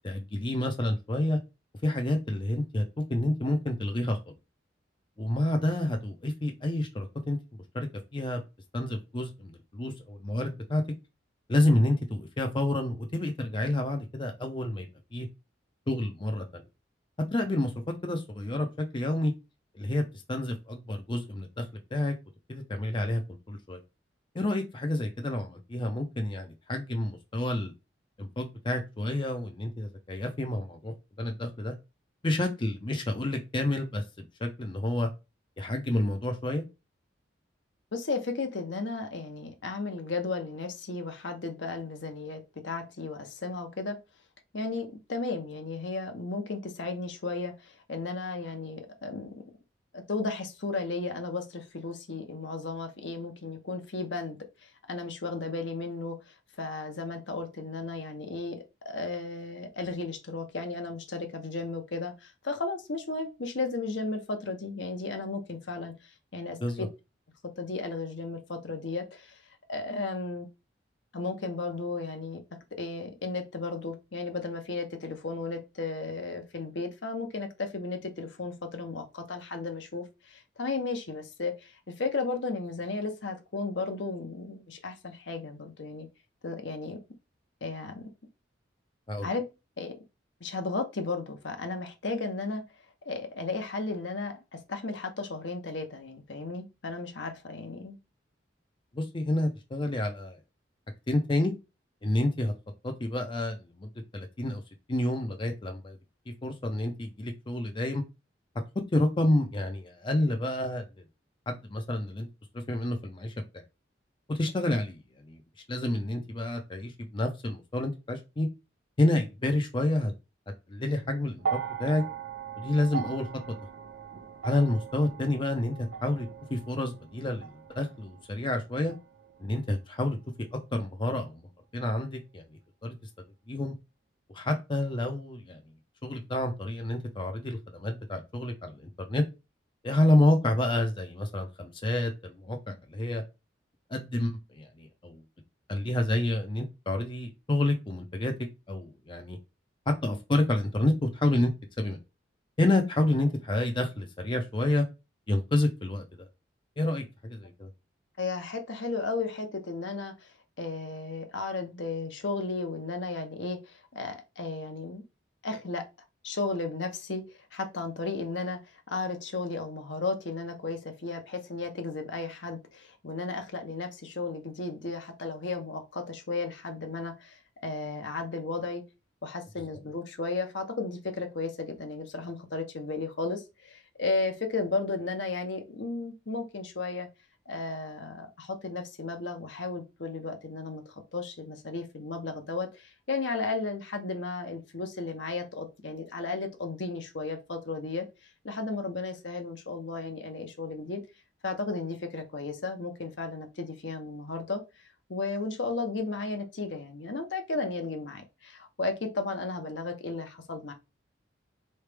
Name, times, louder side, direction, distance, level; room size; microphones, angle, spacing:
voice 1, 0.0-1.4 1.8-4.3 5.2-7.4 7.7-8.4 8.7-10.8 11.5-15.3 15.9-16.6 17.3-17.7 18.0-19.3 19.7-20.0 20.3-22.2 22.5-23.2 23.5-23.8 24.3-27.7 28.2-31.7 32.2-34.0 34.4-35.1 35.6-36.6 66.6-66.9 89.1-89.3 98.9-100.4 101.1-101.5 102.0-102.5 102.8-104.6 104.9-106.0 106.4-108.0 108.9-110.8 111.5-112.3 112.7-113.3 114.3-115.4 115.7-118.5 119.0-120.1 120.7-122.0 122.6-123.3 124.4-128.9 129.4-130.2 130.5-131.5 131.7-132.4 132.8-133.0 133.5-133.7 134.3-135.6 136.0-139.2 139.8-143.2 143.9-145.2 145.7-149.4 149.9-151.5 151.8-152.0 152.6-154.8 155.3-156.3 156.8-157.7, left 1 dB, 25° left, 0.5 m, -29 dB
voice 2, 37.9-44.0 44.5-49.3 49.9-66.9 67.6-69.4 69.7-70.5 71.1-72.4 72.7-86.1 86.4-87.0 87.6-88.1 89.2-89.4 89.8-89.9 90.4-92.6 93.1-98.0 158.2-165.0 165.4-165.8 166.2-178.8 179.2-187.1 187.5-198.1 198.4-201.0 201.4-204.6 205.1-210.7, left 3 dB, 70° left, 0.8 m, -34 dB
sound 1, 121.4-129.7 130.8-130.9, right 7 dB, 65° right, 0.5 m, -39 dB
3.9 x 3.2 x 3.3 m
head